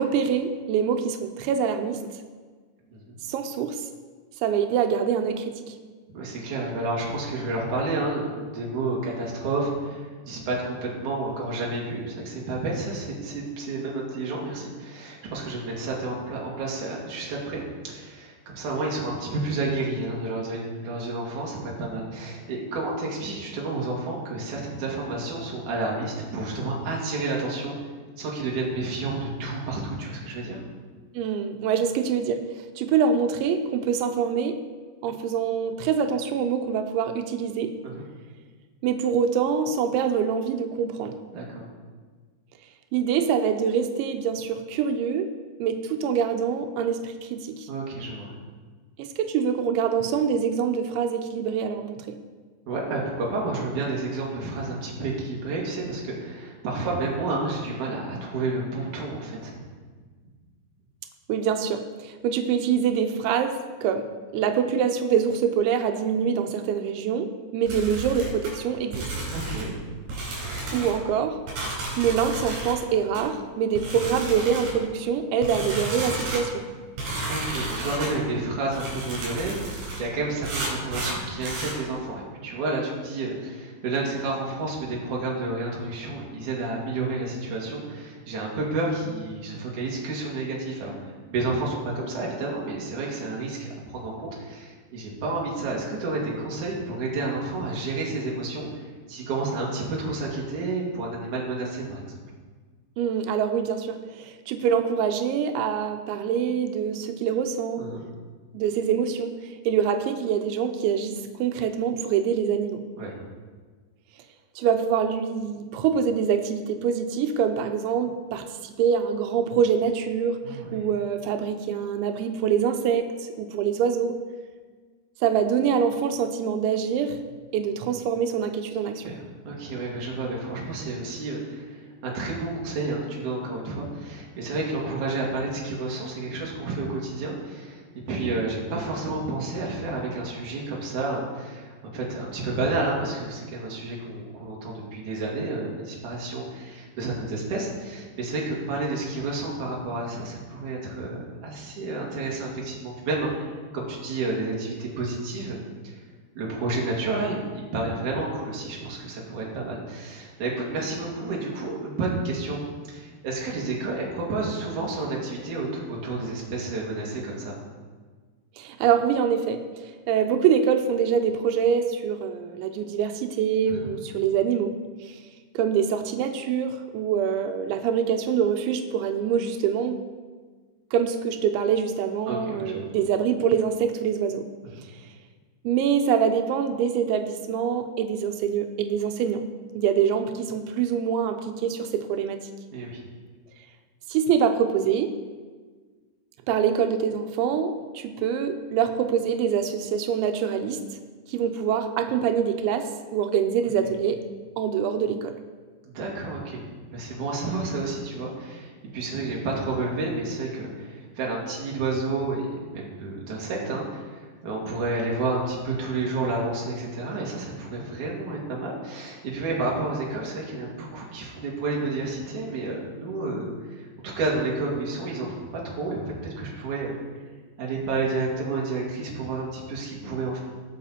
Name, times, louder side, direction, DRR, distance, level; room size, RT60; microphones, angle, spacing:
voice 1, 0.0-2.1 3.2-3.9 4.4-5.8 31.1-34.6 35.0-37.8 38.8-41.1 42.9-45.3 45.6-47.7 49.0-52.2 61.3-69.1 70.7-71.4 72.0-76.7 103.0-107.9 108.5-112.9 114.6-124.2 125.2-127.2 127.5-129.1 168.6-169.6 170.1-175.2 175.5-180.0 180.9-184.5 184.9-185.0 185.6-189.4 189.7-192.4 194.1-195.2 196.5-200.8 201.3-204.2 204.6-205.4, right 7 dB, 90° right, 6 dB, 3.1 m, -25 dB
voice 2, 6.1-27.7 28.2-30.6 37.8-38.0 41.3-41.6 47.7-48.3 52.7-59.6 69.3-69.8 77.3-98.7 99.1-102.0 107.8-108.0 113.0-113.2 120.4-120.8 129.0-129.2 129.4-137.8 138.1-155.6 155.8-155.9 156.3-162.6 162.8-167.6 173.7-173.9 182.3-182.9 192.7-193.0 205.8-226.0 226.4-226.9 227.6-230.4, right 2 dB, 50° right, -3 dB, 3.2 m, -30 dB
sound 1, 67.7-68.5 68.9-69.7 70.1-71.0 71.5-72.8 73.1-73.3 73.7-74.8 75.4-76.4 77.0-78.1 78.7-80.0 80.4-81.8, right 2 dB, 70° right, 6.0 m, -32 dB
19.0 x 6.6 x 4.3 m, 1.5 s
omnidirectional pair, 5.2 m